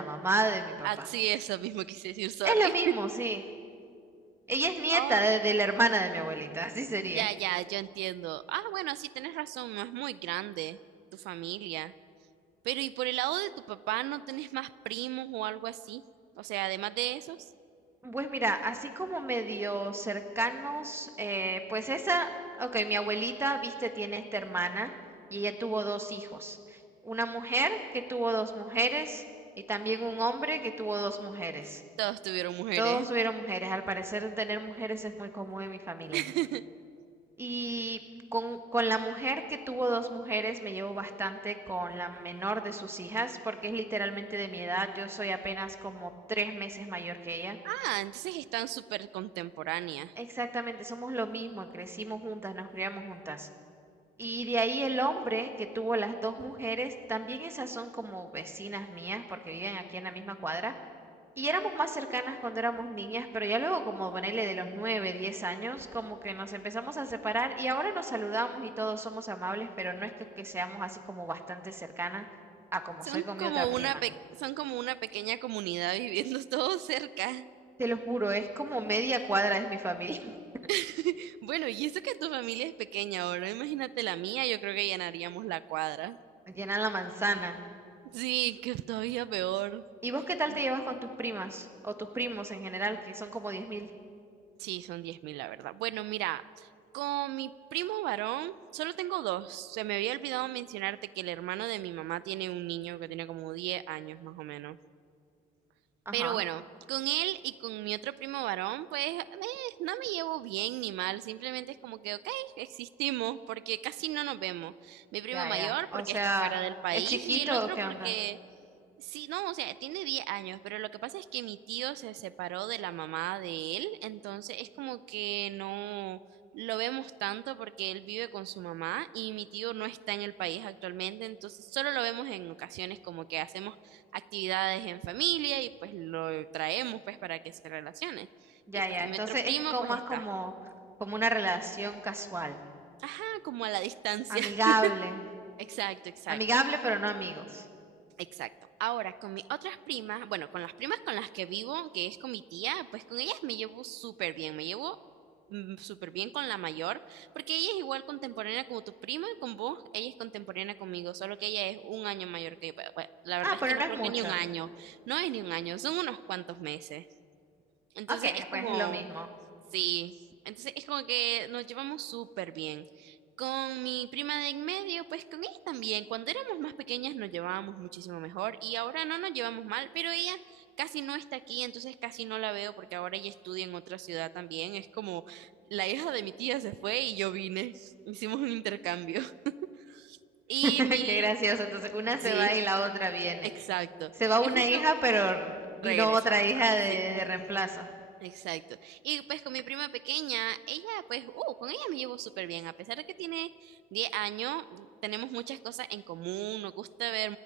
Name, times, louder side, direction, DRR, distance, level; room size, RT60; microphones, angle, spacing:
voice 1, 0.0-1.1 2.4-3.4 4.5-7.3 18.0-22.3 22.6-24.9 25.3-29.2 29.7-31.8 32.8-36.2 37.4-38.0 38.3-47.6 50.2-53.5 54.2-60.7 61.4-72.3 72.7-73.9 77.8-80.3 86.6-87.6 90.0-93.9 106.1-106.4 115.3-116.5 116.9-118.1 138.7-140.5 141.0-142.6 144.3-145.2 146.3-147.7 163.4-164.4 168.1-169.3 190.6-193.5 194.2-197.9, right 2 dB, 15° right, 7 dB, 1.7 m, -31 dB
voice 2, 0.8-2.7 4.9-5.3 7.1-10.8 11.1-11.9 12.6-16.0 16.4-17.5 32.0-33.1 36.1-36.6 47.6-50.1 73.1-77.4 80.7-86.2 88.1-89.8 90.5-90.6 94.6-96.7 96.9-104.8 106.1-118.4 119.0-126.2 126.5-138.6 139.0-140.2 143.0-144.9 145.6-146.4 148.2-148.5 148.8-155.0 155.5-167.1 168.0-169.0 169.7-170.1 170.4-189.3 189.9-190.2 190.5-191.3 192.2-192.5 193.4-194.1 194.4-194.8 195.8-196.6 197.1-197.2 198.2-207.4, right 16 dB, 90° right, 17 dB, 0.5 m, -34 dB
29.0 x 17.0 x 5.3 m, 2.4 s
cardioid pair, 110°, 17 cm